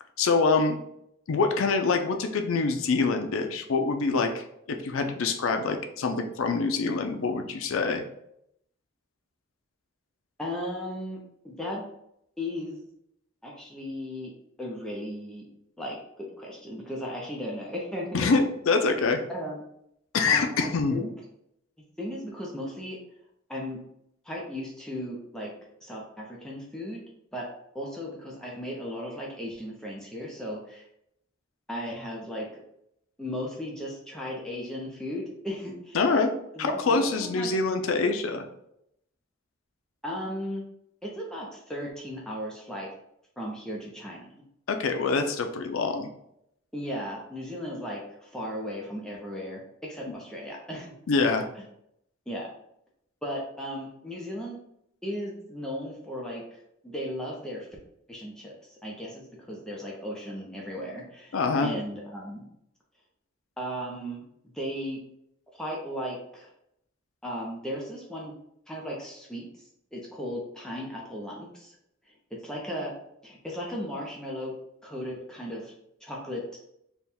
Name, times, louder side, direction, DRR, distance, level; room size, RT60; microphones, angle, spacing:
voice 1, 0.2-0.8 1.3-4.4 4.8-8.0 18.1-19.2 20.1-21.0 35.9-36.3 36.6-38.5 44.7-46.1 50.1-50.2 51.1-51.5 61.3-61.7, left 4 dB, 75° left, 6 dB, 0.5 m, -25 dB
voice 2, 10.4-11.2 11.4-11.8 12.4-12.8 13.4-14.3 14.6-15.5 15.8-18.0 19.3-19.6 20.3-21.1 22.0-23.0 23.5-23.8 24.3-25.5 25.8-27.0 27.3-27.4 27.7-30.8 31.7-32.6 33.2-36.0 36.5-37.6 40.0-40.6 41.0-42.9 43.4-44.3 46.7-49.6 49.9-50.9 52.3-52.5 53.2-54.6 55.0-56.4 56.8-57.7 58.1-58.5 58.8-61.4 61.6-62.4 63.6-65.0 65.5-66.5 67.2-68.3 68.7-69.5 69.9-71.7 72.4-72.9 73.2-74.5 74.8-75.7 76.0-76.6, equal, 5° left, -3 dB, 0.6 m, -36 dB
3.4 x 2.3 x 4.3 m, 0.77 s
head